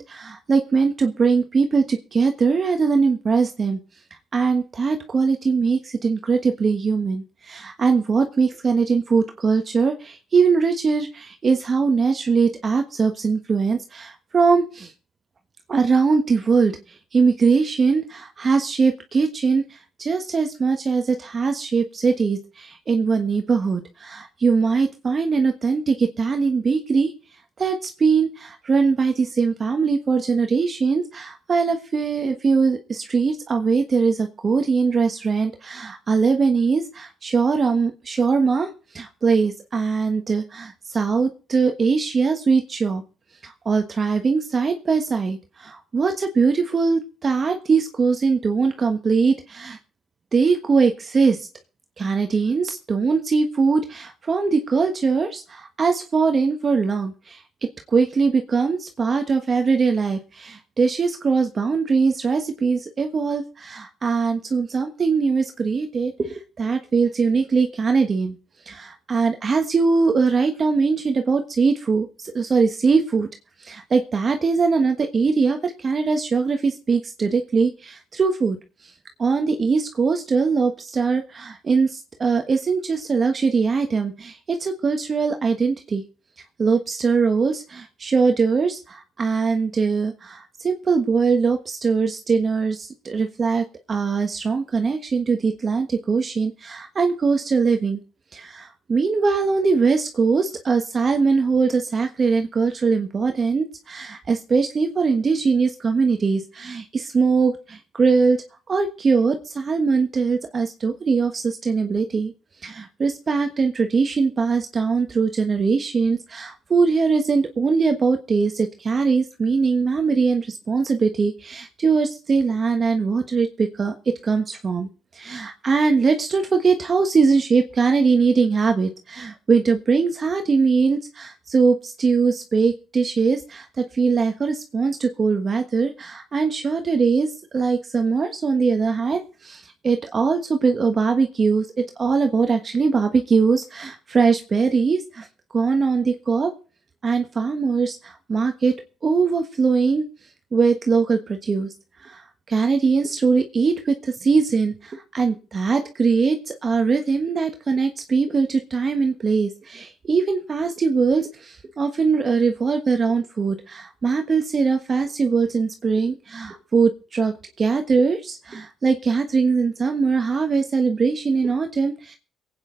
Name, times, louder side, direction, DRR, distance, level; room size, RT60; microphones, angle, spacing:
voice 1, 0.0-3.8 4.3-14.9 15.7-27.1 27.6-43.0 43.4-49.8 50.3-51.5 52.0-57.4 57.9-68.4 68.6-73.3 73.6-78.6 78.8-78.9 79.2-86.0 86.6-98.0 98.3-108.4 108.7-112.3 112.6-145.3 145.5-146.5 147.0-148.7 149.0-150.1 150.5-151.7 152.0-172.2, right 5 dB, 40° right, 5 dB, 1.3 m, -21 dB
23.0 x 9.0 x 3.9 m, 0.37 s
cardioid pair, 90°, 0 cm